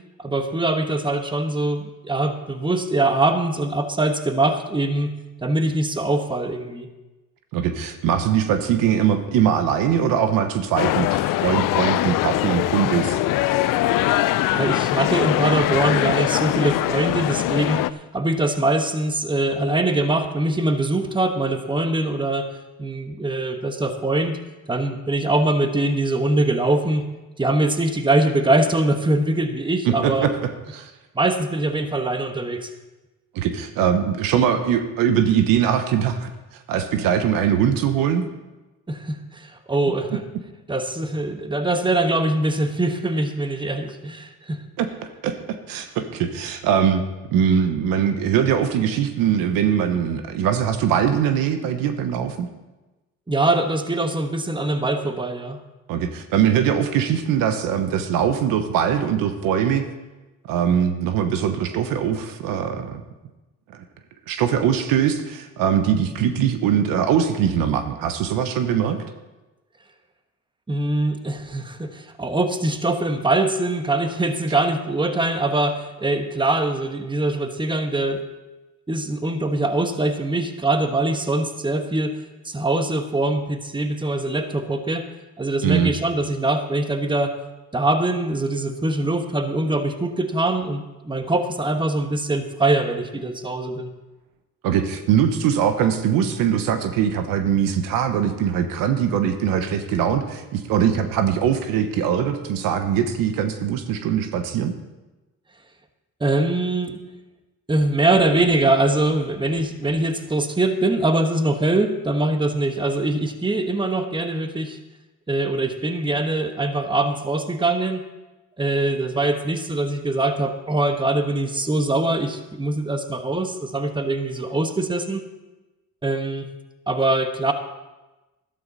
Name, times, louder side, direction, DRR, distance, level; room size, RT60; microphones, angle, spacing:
voice 1, 0.2-5.1 5.4-6.9 14.5-22.5 22.8-24.4 24.7-27.1 27.4-30.3 31.1-32.7 38.9-40.2 40.7-44.6 53.3-55.6 70.7-78.2 78.9-85.1 85.4-87.3 87.7-93.9 106.2-107.0 107.7-114.8 115.3-118.0 118.6-125.2 126.0-126.5 126.9-127.5, right 2 dB, 15° right, 7 dB, 1.3 m, -23 dB
voice 2, 7.5-13.2 29.9-30.3 30.7-30.9 33.3-36.3 36.7-38.2 44.8-44.9 45.2-52.5 55.9-59.8 60.5-63.0 63.7-63.8 64.3-69.0 85.6-85.9 94.6-104.7, right 8 dB, 85° right, 8 dB, 1.1 m, -21 dB
sound 1, 10.8-17.9, left 15 dB, 75° left, 0.5 m, -22 dB
12.5 x 12.5 x 4.1 m, 1.1 s
cardioid pair, 80°, 33 cm